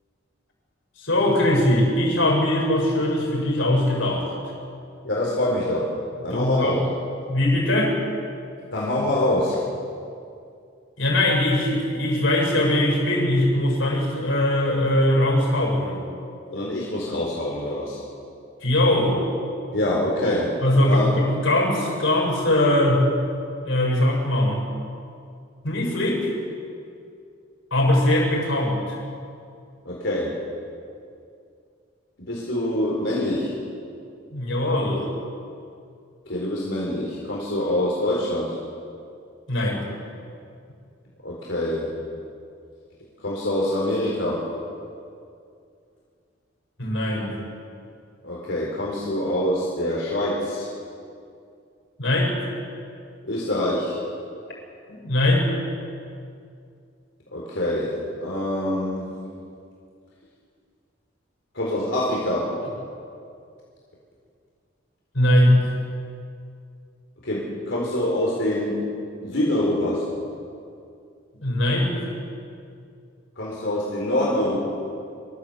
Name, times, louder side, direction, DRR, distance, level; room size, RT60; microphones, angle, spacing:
voice 1, 1.0-4.3 6.3-6.8 7.3-8.0 11.0-16.0 18.6-19.2 20.6-23.1 23.6-24.6 25.6-26.3 27.7-28.8 34.3-35.1 39.5-39.9 46.8-47.4 52.0-52.3 54.9-55.5 65.1-65.7 71.3-72.1, left 1 dB, 85° left, -2 dB, 7.9 m, -21 dB
voice 2, 5.0-5.9 6.2-6.8 8.7-9.6 16.5-18.0 19.7-20.5 20.8-21.1 29.8-30.4 32.2-33.5 36.3-38.5 41.2-41.9 43.2-44.4 48.2-50.7 53.2-54.0 57.3-59.1 61.5-62.5 67.2-68.8 69.2-70.1 73.4-74.6, left 1 dB, 70° left, -5 dB, 4.6 m, -25 dB
26.0 x 15.0 x 8.2 m, 2.4 s
head